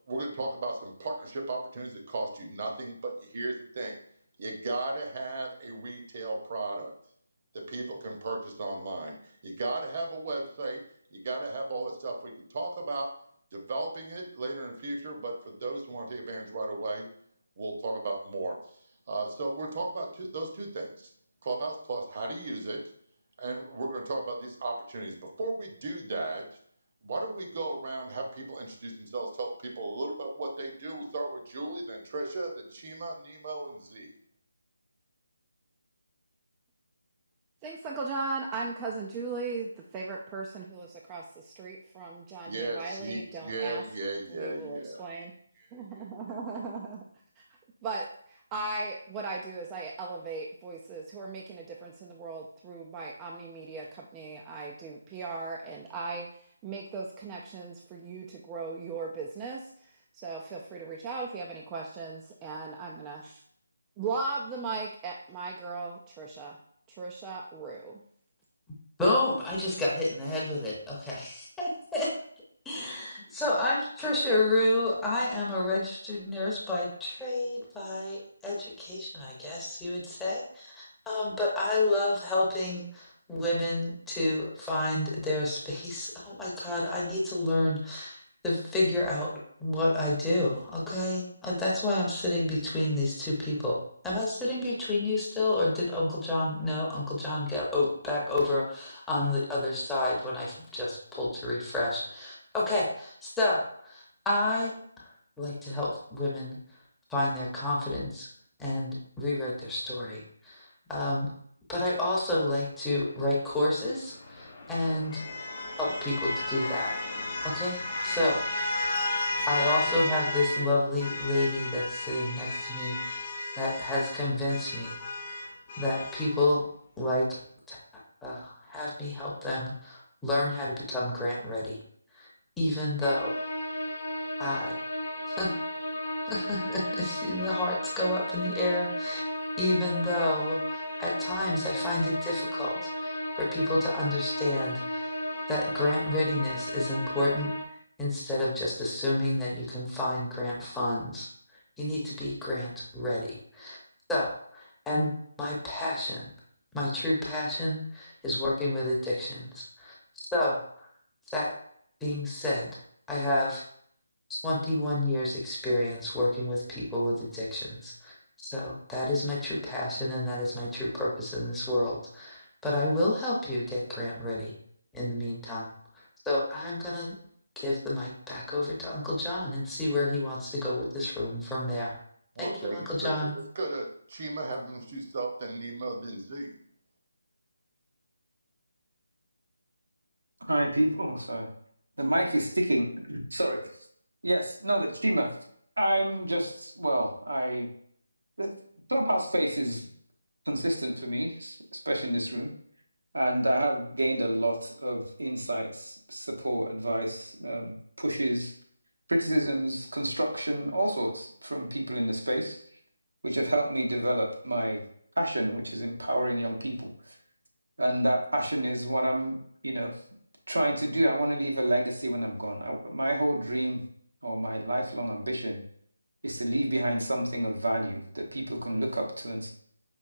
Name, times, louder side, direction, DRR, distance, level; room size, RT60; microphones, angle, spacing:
voice 1, 0.0-4.0 4.4-6.9 7.5-10.8 11.1-13.1 13.5-17.1 17.6-18.6 19.1-21.1 21.4-22.8 23.4-26.5 27.0-34.1 42.4-45.1 182.4-186.5, right 2 dB, 40° right, 1 dB, 0.9 m, -35 dB
voice 2, 37.6-43.8 44.3-47.1 47.8-56.3 56.6-63.4 64.0-66.6 66.9-68.0, right 3 dB, 15° right, -1 dB, 0.3 m, -37 dB
voice 3, 69.0-72.1 72.6-93.8 94.0-104.7 105.4-106.6 107.1-108.3 108.6-111.3 111.7-115.2 115.8-116.9 117.5-118.5 119.5-123.3 123.6-125.0 125.8-126.7 127.0-127.4 127.7-127.8 128.2-131.8 132.1-132.3 132.6-133.3 134.4-134.7 135.3-135.6 136.3-139.2 139.6-145.1 145.5-147.5 148.0-151.3 151.8-153.8 154.1-156.3 156.7-160.0 160.3-160.9 161.3-161.5 162.0-162.8 163.1-163.6 164.3-168.1 168.4-174.5 174.9-175.7 176.2-177.1 177.6-182.0 182.4-183.3, left 1 dB, 5° left, -7 dB, 0.8 m, -30 dB
sound 1, 114.0-120.7 121.0-126.4, left 2 dB, 35° left, 0.8 m, -33 dB
sound 2, 133.0-147.6, left 1 dB, 65° left, 0.8 m, -34 dB
voice 4, 190.5-191.5 192.0-193.6 194.2-195.3 195.8-197.7 198.4-198.5 198.9-199.9 200.5-202.5 203.1-208.5 209.1-212.6 213.2-214.8 215.2-217.1 217.8-219.4 219.6-219.9 220.5-223.8 224.2-225.6 226.2-229.5, right 1 dB, 85° right, 0 dB, 1.0 m, -28 dB
5.1 x 2.7 x 2.6 m, 0.63 s
figure-of-eight pair, 155°, 0 cm